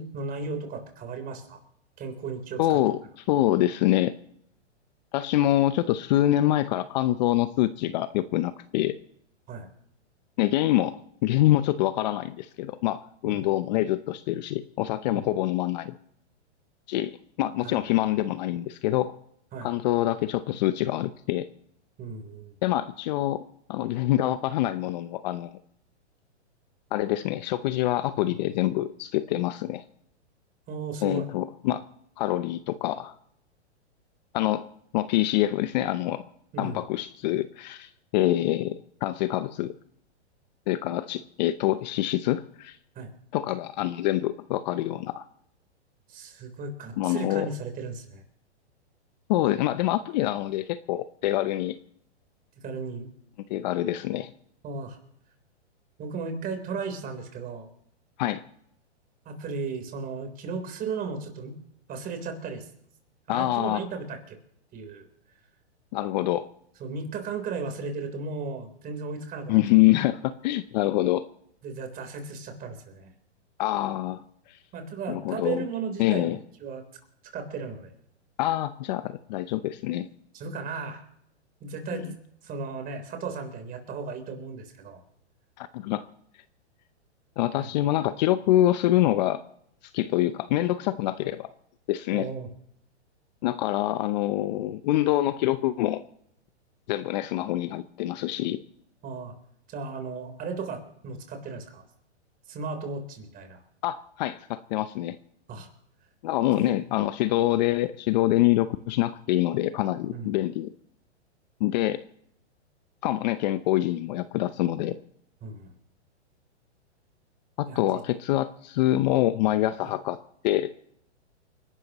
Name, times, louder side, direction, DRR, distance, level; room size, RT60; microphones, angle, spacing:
voice 1, 0.0-1.6 2.0-2.8 9.5-9.7 13.2-13.5 15.1-15.3 17.6-17.8 19.5-19.7 22.0-22.5 30.7-31.3 36.5-36.8 43.0-43.1 46.1-48.2 52.6-53.1 54.6-55.0 56.0-57.7 59.3-61.6 61.9-62.7 63.3-64.4 64.7-65.1 66.8-69.6 71.6-73.1 74.7-76.3 76.6-76.8 77.3-77.9 80.3-81.0 81.6-82.1 82.4-85.0 87.6-87.7 92.1-92.5 99.0-99.3 99.7-101.8 102.5-103.6 105.5-105.7 106.6-106.7 110.1-110.3 115.4-115.7 117.7-118.0, right 4 dB, 25° right, 6 dB, 3.7 m, -35 dB
voice 2, 2.6-3.0 3.3-4.1 5.1-9.0 10.4-16.0 16.9-19.1 19.6-21.5 22.6-23.4 23.7-25.6 26.9-29.8 31.0-31.8 32.2-33.1 34.3-34.7 34.9-36.2 36.6-39.7 40.7-42.8 43.3-45.2 47.0-47.5 49.3-51.8 53.5-54.3 58.2-58.4 63.3-63.8 65.9-66.5 69.5-71.3 73.6-74.2 74.5-74.6 75.1-75.6 76.0-76.4 78.4-80.1 81.9-82.1 85.6-86.1 87.4-89.4 89.9-91.5 91.9-92.3 93.4-96.0 96.9-98.6 103.8-105.2 106.2-110.7 111.6-112.0 113.0-115.0 117.6-120.2 120.4-120.7, left 14 dB, 40° left, 13 dB, 0.7 m, -25 dB
29.0 x 12.0 x 3.0 m, 0.70 s
hypercardioid pair, 135°, 35 cm